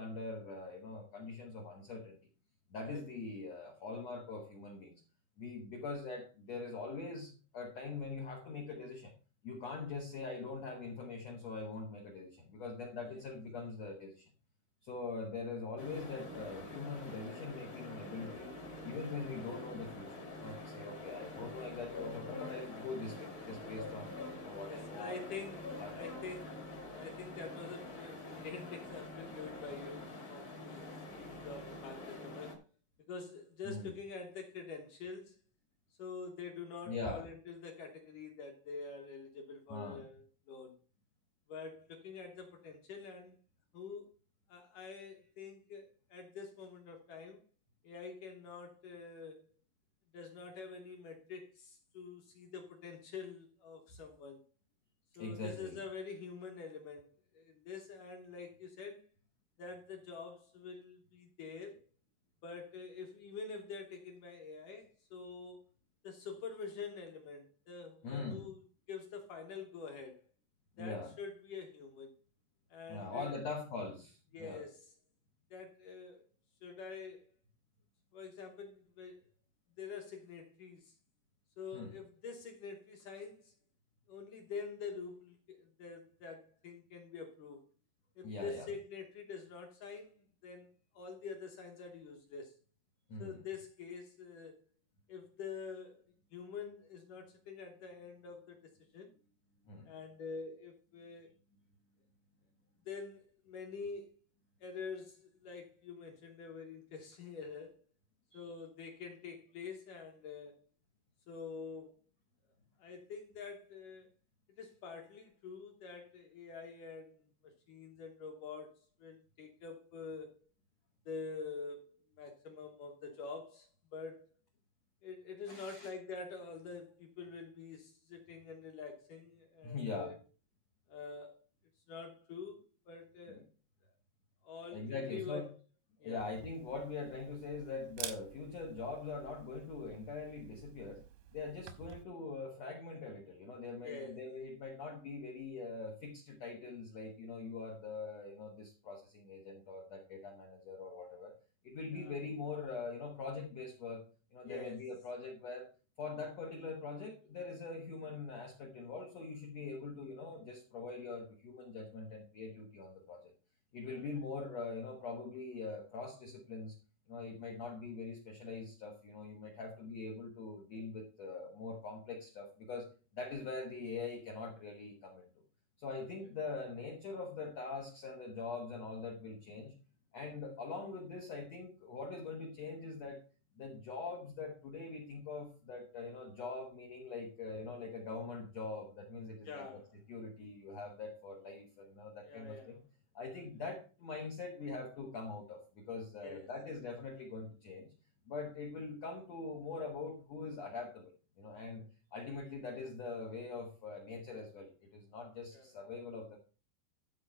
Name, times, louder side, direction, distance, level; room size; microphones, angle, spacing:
voice 1, 0.0-2.2 2.7-5.0 5.4-9.1 9.4-14.3 14.8-18.5 18.8-26.4 33.6-33.9 36.9-37.2 39.7-40.0 55.2-55.8 68.0-68.5 70.8-71.1 72.9-74.6 81.7-82.0 88.2-88.7 93.1-93.4 99.6-99.9 108.3-108.5 125.5-125.9 129.6-130.2 133.3-133.4 134.7-135.5 136.0-141.1 141.3-151.3 151.6-154.0 154.3-155.7 156.0-163.3 163.7-166.7 167.1-172.9 173.1-175.3 175.8-179.7 180.1-183.2 183.5-189.8 190.1-192.7 193.1-197.9 198.3-201.1 201.4-201.8 202.1-206.4, left 4 dB, 90° left, 1.4 m, -43 dB
sound 1, 15.8-32.5, left 2 dB, 50° left, 0.9 m, -46 dB
voice 2, 24.6-26.5 27.0-32.6 33.1-35.4 36.0-40.8 41.5-43.4 43.7-44.1 44.5-47.4 47.8-49.5 50.1-54.4 55.2-59.0 59.6-61.8 62.4-65.7 66.0-68.6 68.9-70.2 70.8-72.1 72.7-73.4 74.3-74.8 75.5-76.3 76.6-77.3 78.1-79.2 79.8-81.0 81.6-83.5 84.1-87.6 88.2-92.5 93.2-94.6 95.1-96.1 96.3-99.1 99.8-101.3 102.9-104.1 104.6-107.8 108.3-110.6 111.3-112.0 112.8-114.1 114.6-120.4 121.1-124.2 125.0-130.2 130.9-131.4 131.9-133.4 133.8-133.9 134.4-135.5 136.0-136.2 143.8-144.2 151.9-152.1 154.4-154.8 163.9-164.2 175.9-176.3 189.4-189.9 192.2-192.8 193.3-193.4 196.2-196.5 205.5-205.7, left 5 dB, 70° left, 2.0 m, -47 dB
Camera, 136.2-142.0, right 11 dB, 85° right, 3.4 m, -50 dB
12.5 x 4.5 x 5.4 m
omnidirectional pair, 5.2 m